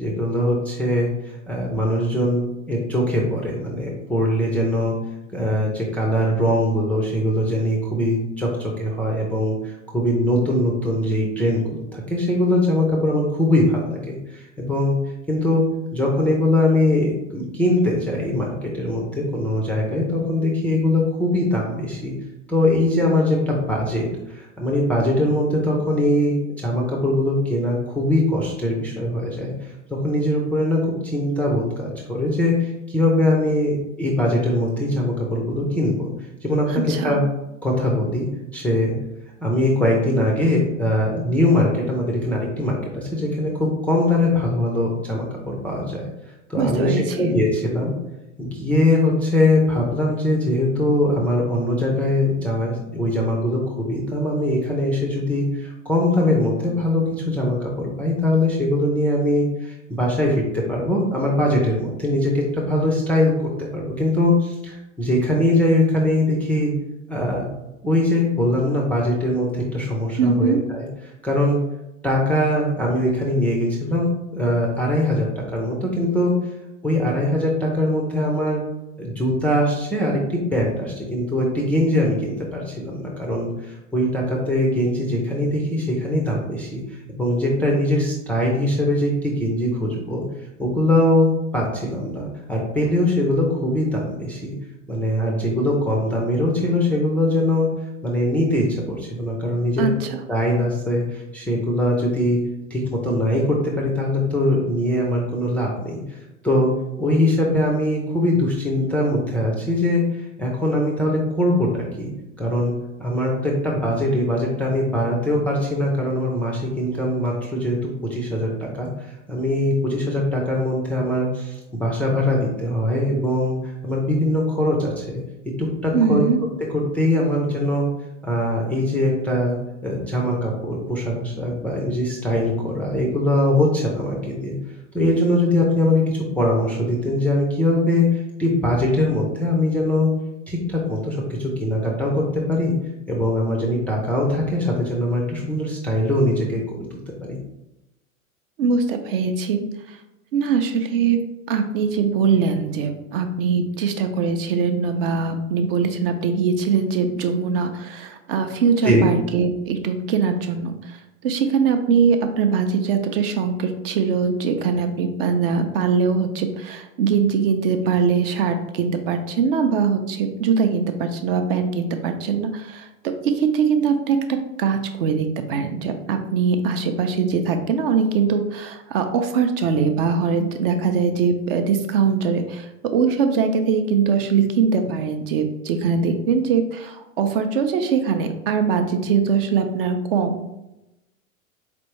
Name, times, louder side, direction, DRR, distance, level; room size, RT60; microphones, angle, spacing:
voice 1, 0.0-4.9 5.3-14.9 15.3-15.6 15.9-22.1 22.5-36.1 36.4-37.2 37.6-38.3 38.5-39.0 39.4-46.1 46.5-47.9 48.4-63.3 63.6-66.7 67.1-67.5 67.8-70.9 71.2-71.6 72.0-76.3 76.8-78.6 79.0-90.2 90.6-94.5 94.9-97.7 98.0-99.9 100.3-102.4 102.7-106.0 106.4-106.7 107.0-112.1 112.4-125.2 125.6-126.2 126.9-127.9 128.2-129.6 129.8-134.5 134.9-140.1 140.5-142.7 143.1-146.8 147.2-147.4 158.8-159.1, left 1 dB, 5° left, -2 dB, 0.4 m, -22 dB
voice 2, 36.7-37.2 46.6-47.3 70.2-70.6 99.8-100.2 125.9-126.4 148.6-150.0 150.3-151.2 151.5-190.6, right 6 dB, 45° right, 6 dB, 0.5 m, -22 dB
4.3 x 3.4 x 3.0 m, 0.94 s
figure-of-eight pair, 90°, 40 cm